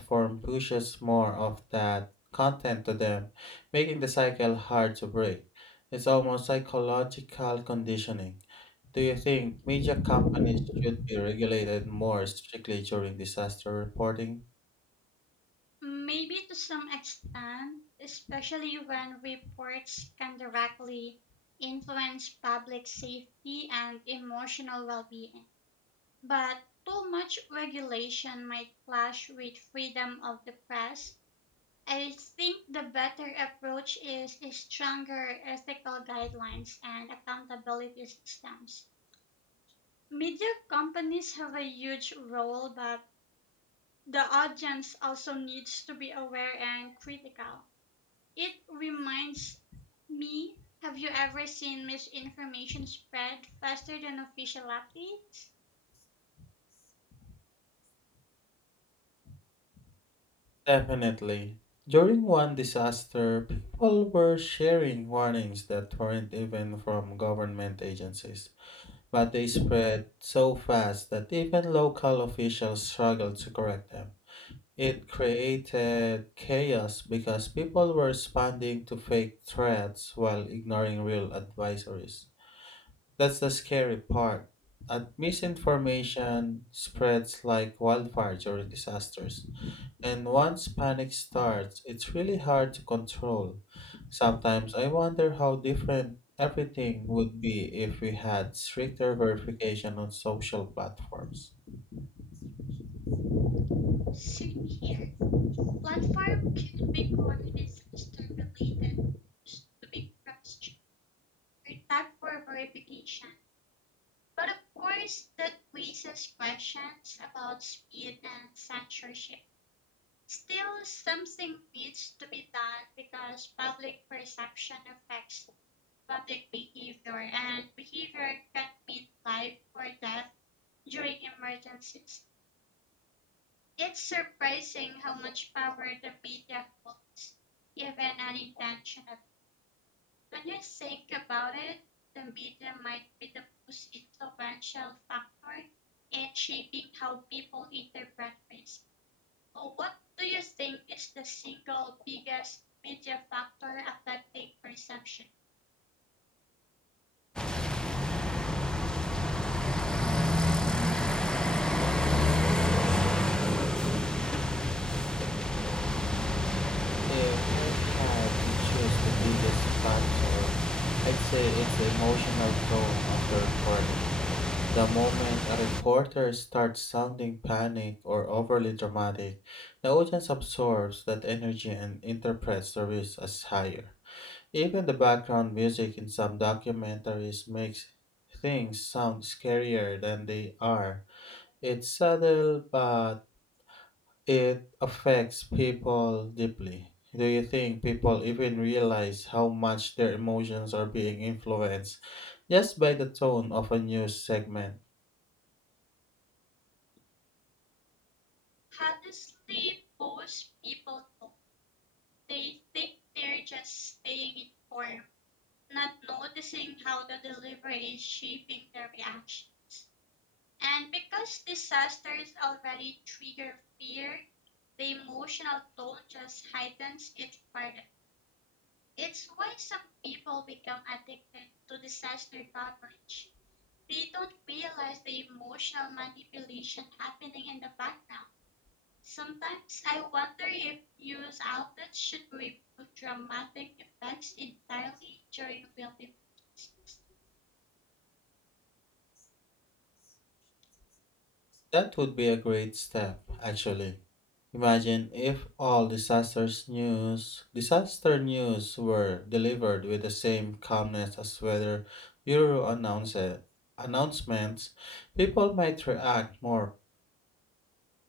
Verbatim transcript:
Platform pushes more of that content to them, making the cycle hard to break. It's almost psychological conditioning. Do you think media companies should be regulated more strictly during disaster reporting? Maybe to some extent, especially when reports can directly influence public safety and emotional well being. But too much regulation might clash with freedom of the press. I think the better approach is stronger ethical guidelines and accountability systems. Media companies have a huge role, but the audience also needs to be aware and critical. It reminds me, have you ever seen misinformation spread faster than official updates? Definitely. During one disaster, people were sharing warnings that weren't even from government agencies, but they spread so fast that even local officials struggled to correct them. It created chaos because people were responding to fake threats while ignoring real advisories. That's the scary part. And misinformation spreads like wildfire during disasters. And once panic starts, it's really hard to control. Sometimes I wonder how different everything would be if we had stricter verification on social platforms. Same here. Platform could record disaster related posts to be cross-checked or tagged for verification. But of course, that raises questions about speed and censorship. Still, something needs to be done because public perception affects public behavior, and behavior can mean life or death during emergencies. It's surprising how much power the media holds, even unintentionally. When you think about it, the media might be the most influential factor in shaping how people interpret risk. Oh, what do you think is the single biggest media factor affecting perception? If I had to choose the biggest factor, I'd say it's the emotional tone of the recording. The moment a reporter starts sounding panic or overly dramatic, the audience absorbs that energy and interprets the risk as higher. Even the background music in some documentaries makes things sound scarier than they are. It's subtle, but it affects people deeply. Do you think people even realize how much their emotions are being influenced just by the tone of a news segment? Honestly, most people don't. They think they're just staying informed, not noticing how the delivery is shaping their reactions. And because disasters already trigger fear, the emotional tone just heightens it further. It's why some people become addicted to disaster coverage. They don't realize the emotional manipulation happening in the background. Sometimes I wonder if news outlets should report dramatic effects entirely during real emergencies. That would be a great step, actually. Imagine if all disasters news, disaster news were delivered with the same calmness as weather bureau announce announcements. People might react more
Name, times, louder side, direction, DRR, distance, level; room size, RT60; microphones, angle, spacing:
voice 1, 0.0-2.0 2.3-8.7 8.9-10.5 11.1-14.4 60.7-61.5 61.9-68.8 69.1-74.5 74.8-82.8 83.2-84.4 84.9-96.1 96.4-101.5 167.1-183.8 184.1-187.9 188.4-193.1 193.7-193.8 194.3-194.6 194.8-196.9 197.1-204.7 251.7-253.9 254.5-263.4 263.8-266.7, left 2 dB, 20° left, 5 dB, 2.0 m, -30 dB
voice 2, 9.7-11.0 15.8-21.1 21.6-25.4 26.2-26.6 26.9-30.4 30.7-31.1 31.9-38.8 40.1-43.0 44.1-47.6 48.4-49.5 50.1-50.5 50.8-55.5 68.0-68.1 68.8-68.9 69.5-69.7 74.8-74.9 89.2-90.1 91.3-91.6 93.9-94.3 97.0-97.1 101.2-101.3 101.7-102.0 102.4-109.1 109.5-109.6 109.9-110.0 110.4-110.7 111.6-113.3 114.4-119.4 120.3-122.8 123.1-125.4 126.1-130.2 130.9-132.2 133.8-137.3 137.8-139.2 140.3-141.7 142.1-143.0 143.7-145.6 146.1-148.8 149.5-149.9 150.2-152.6 152.8-155.2 208.7-209.7 210.0-211.3 212.3-212.9 213.1-214.4 214.7-215.0 215.7-219.4 219.7-219.8 220.6-223.5 223.8-224.2 224.8-227.3 227.5-227.8 229.0-229.8 230.0-233.2 233.9-238.2 239.0-240.7 241.0-242.5 243.0-243.7 244.0-246.1 246.6-247.0, left 4 dB, 40° left, 3 dB, 2.1 m, -36 dB
sound 1, 157.4-175.8, left 1 dB, 5° left, 0.6 m, -29 dB
7.9 x 3.7 x 5.2 m, 0.25 s
cardioid pair, 95°, 30 cm